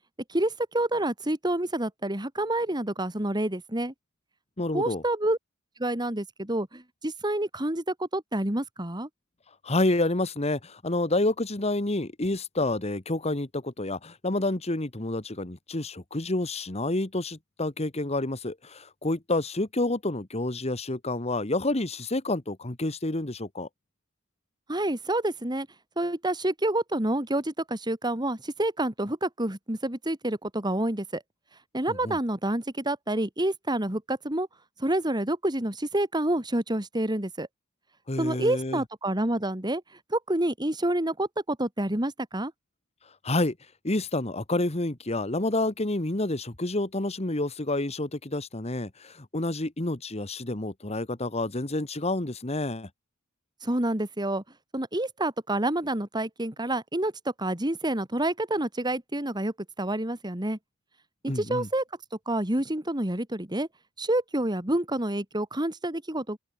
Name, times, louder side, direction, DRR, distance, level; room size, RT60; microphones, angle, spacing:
voice 1, 0.3-3.9 4.7-5.4 5.8-9.1 24.7-25.7 26.0-31.2 31.7-34.5 34.8-37.5 38.2-39.8 40.1-42.5 53.6-54.4 54.7-60.6 61.2-61.8 62.3-63.7 64.0-66.4, right 1 dB, 20° right, 2.8 m, -28 dB
voice 2, 4.6-5.0 9.6-23.7 31.9-32.2 38.1-38.8 43.2-43.5 43.8-52.9 61.3-61.7, left 2 dB, 30° left, 1.6 m, -29 dB
open air
head